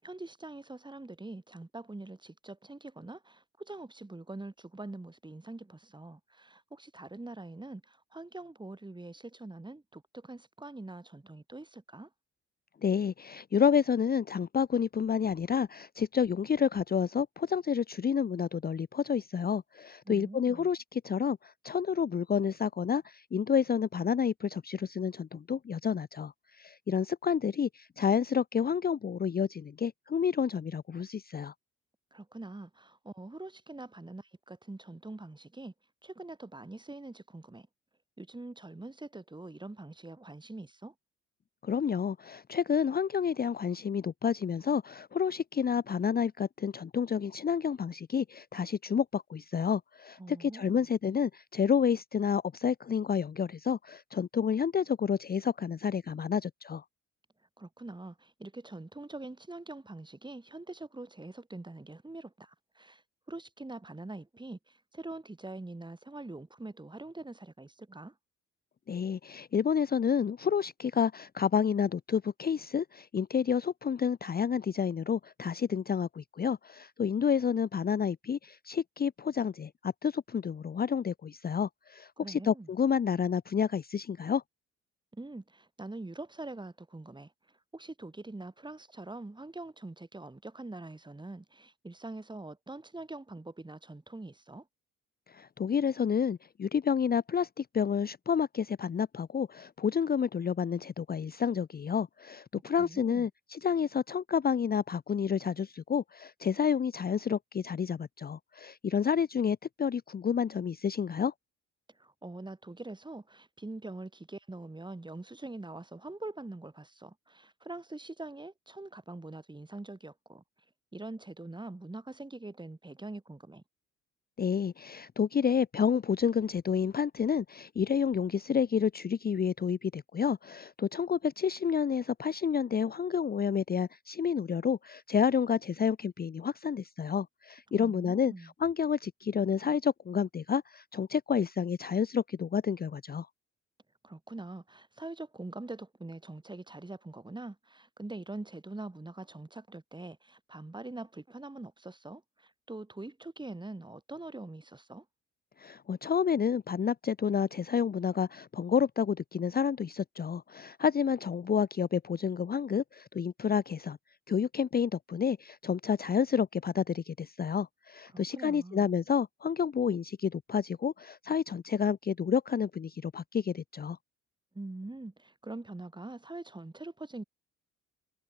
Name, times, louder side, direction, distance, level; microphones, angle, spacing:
voice 1, 0.0-12.1 20.1-20.7 32.1-35.7 36.0-37.7 38.2-40.9 50.2-50.9 57.6-63.0 63.3-68.1 82.2-82.7 85.1-87.3 87.7-94.7 102.7-103.3 112.0-120.4 120.9-123.6 137.7-138.5 144.0-155.1 168.1-168.9 174.5-177.2, right 2 dB, 15° right, 7.0 m, -44 dB
voice 2, 12.8-31.5 41.6-56.8 68.9-84.4 95.3-111.3 124.4-143.3 155.6-164.0 164.3-174.0, left 7 dB, 30° left, 0.7 m, -29 dB
cardioid pair, 90°, 30 cm